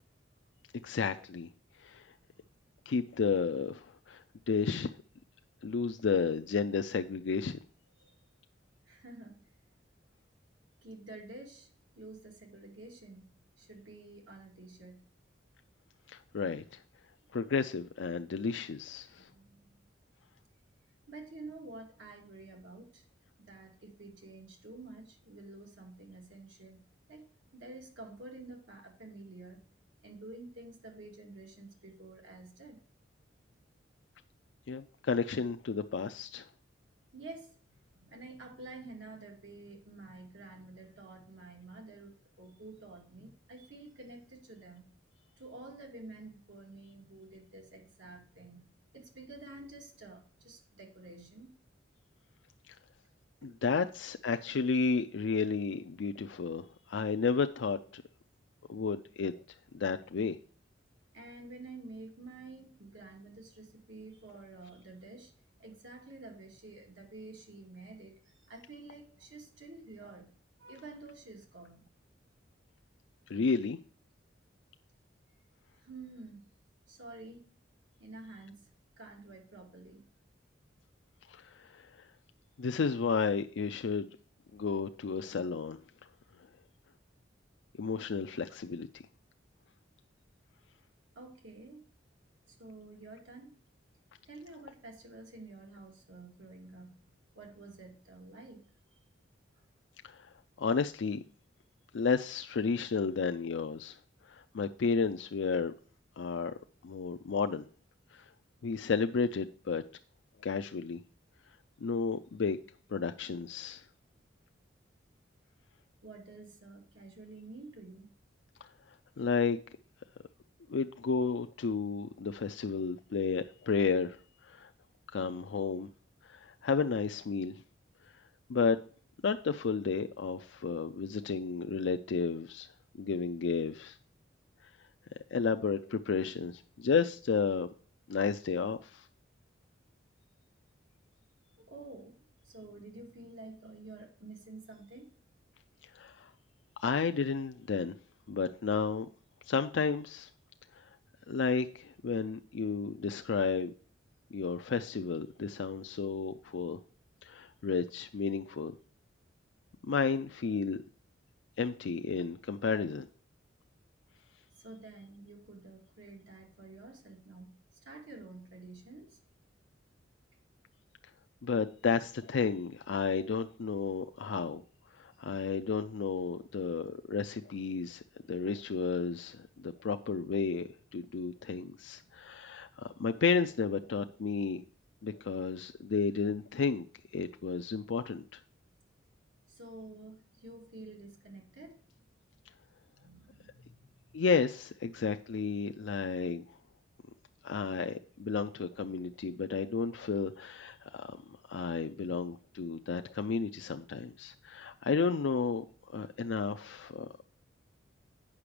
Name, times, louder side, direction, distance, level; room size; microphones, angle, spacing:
voice 1, 0.8-1.5 1.8-2.1 2.9-5.0 5.6-7.6 16.1-16.8 17.3-19.3 34.7-36.5 53.4-58.0 58.7-59.3 59.7-60.4 73.3-73.8 81.3-82.1 82.6-84.1 84.5-85.8 87.8-88.9 100.0-100.3 100.6-101.2 101.9-104.0 104.3-105.7 106.2-106.5 106.8-107.7 108.1-108.3 108.6-109.8 110.4-111.0 111.8-112.6 112.9-113.8 118.6-118.7 119.2-119.6 120.7-124.2 124.4-124.7 125.1-125.9 126.2-127.6 128.5-128.8 129.2-132.7 133.0-134.0 135.3-137.7 138.1-139.1 145.8-146.3 146.8-148.0 148.3-149.1 149.5-150.3 150.7-150.9 151.3-153.7 154.3-156.8 157.2-158.7 159.9-160.8 161.6-163.1 171.4-174.6 174.9-178.0 178.3-184.6 185.0-186.9 187.1-188.4 194.1-196.4 197.4-205.6 205.9-207.3, left 5 dB, 75° left, 0.4 m, -32 dB
voice 2, 8.9-9.5 10.8-11.7 11.9-15.0 19.2-19.8 21.1-23.1 23.5-26.8 27.1-27.3 27.5-29.6 30.0-32.8 37.1-37.6 37.9-44.9 45.4-48.7 48.9-51.5 53.4-53.9 61.1-65.3 65.6-70.3 70.6-71.9 75.8-76.5 76.9-77.5 78.0-78.7 79.0-80.0 91.1-91.8 92.5-93.5 94.3-97.1 97.3-98.7 99.6-99.7 116.0-118.1 141.6-145.1 164.6-169.2 175.1-175.2 181.7-182.2 189.5-191.8 192.8-194.1 197.8-197.9 200.8-200.9 204.5-204.6, right 2 dB, 85° right, 2.5 m, -50 dB
8.5 x 6.0 x 4.9 m
head